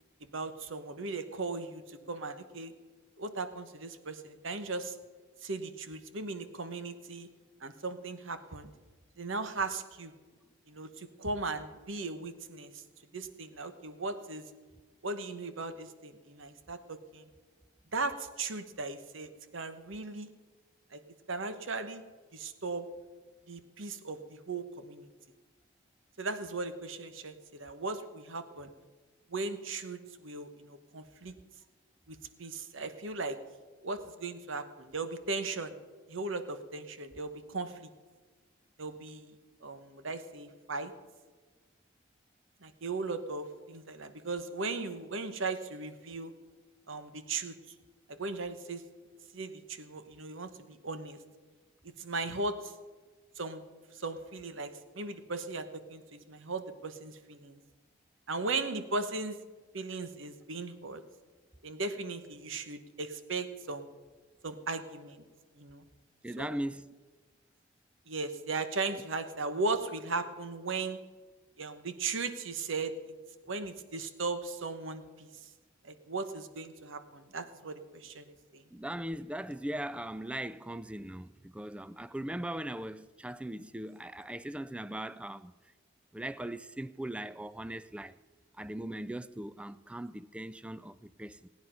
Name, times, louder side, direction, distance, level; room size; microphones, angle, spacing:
voice 1, 0.3-2.7 3.2-5.0 5.4-7.3 7.6-8.7 9.2-10.1 10.7-12.8 13.1-14.5 15.0-17.3 17.9-20.3 20.9-21.0 21.3-22.0 22.3-22.9 23.5-25.1 26.2-28.7 29.3-31.3 32.1-33.4 33.8-35.7 36.1-37.9 38.8-39.3 39.6-40.9 42.6-46.3 46.9-47.5 48.1-48.8 49.3-51.2 52.0-52.7 53.4-53.6 53.9-57.6 58.3-59.4 59.7-61.0 61.6-63.9 64.4-65.2 65.6-65.8 66.4-66.6 68.1-71.0 71.6-73.2 73.5-75.3 75.8-78.6, right 3 dB, 70° right, 1.0 m, -37 dB
voice 2, 66.2-66.9 78.7-85.6 86.1-88.2 88.6-91.5, right 1 dB, 5° right, 0.3 m, -39 dB
18.0 x 9.4 x 5.7 m
head